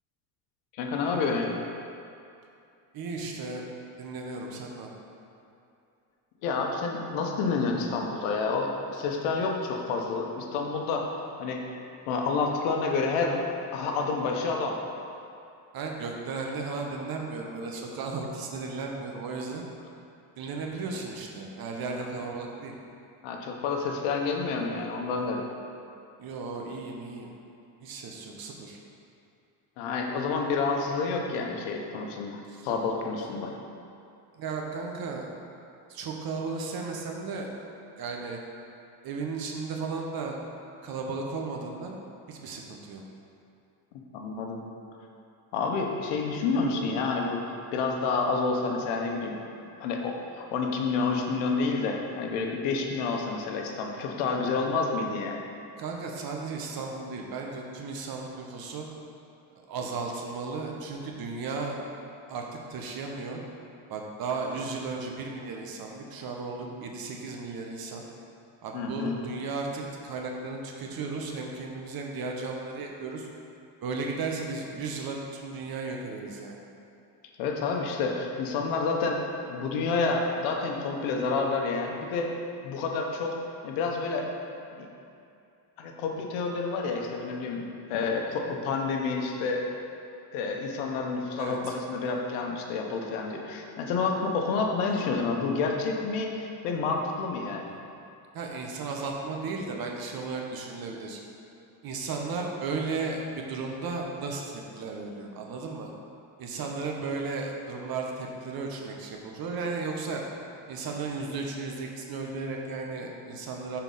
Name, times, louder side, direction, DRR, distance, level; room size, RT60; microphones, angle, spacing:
voice 1, 0.7-1.6 6.4-11.1 11.4-11.6 12.1-13.4 13.7-14.8 23.2-25.4 29.8-33.5 44.1-44.6 45.5-47.4 47.7-49.4 49.8-55.4 68.7-69.2 77.4-79.2 79.5-82.3 82.6-83.4 83.6-84.3 84.8-84.9 85.8-89.7 90.3-97.6, left 4 dB, 80° left, 1 dB, 1.1 m, -29 dB
voice 2, 2.9-3.6 4.0-4.9 15.7-19.6 20.4-22.7 26.2-27.3 27.8-28.8 32.5-32.7 34.4-35.3 35.9-37.5 38.0-38.4 39.0-40.4 40.8-41.9 42.3-43.0 55.8-58.9 59.7-61.8 62.3-62.4 62.7-63.4 63.9-68.0 68.6-73.3 73.8-76.6 91.4-91.7 98.3-101.2 101.8-105.9 106.4-110.2 110.7-113.8, right 4 dB, 45° right, 1 dB, 1.1 m, -35 dB
6.0 x 4.4 x 5.4 m, 2.6 s
cardioid pair, 110°, 49 cm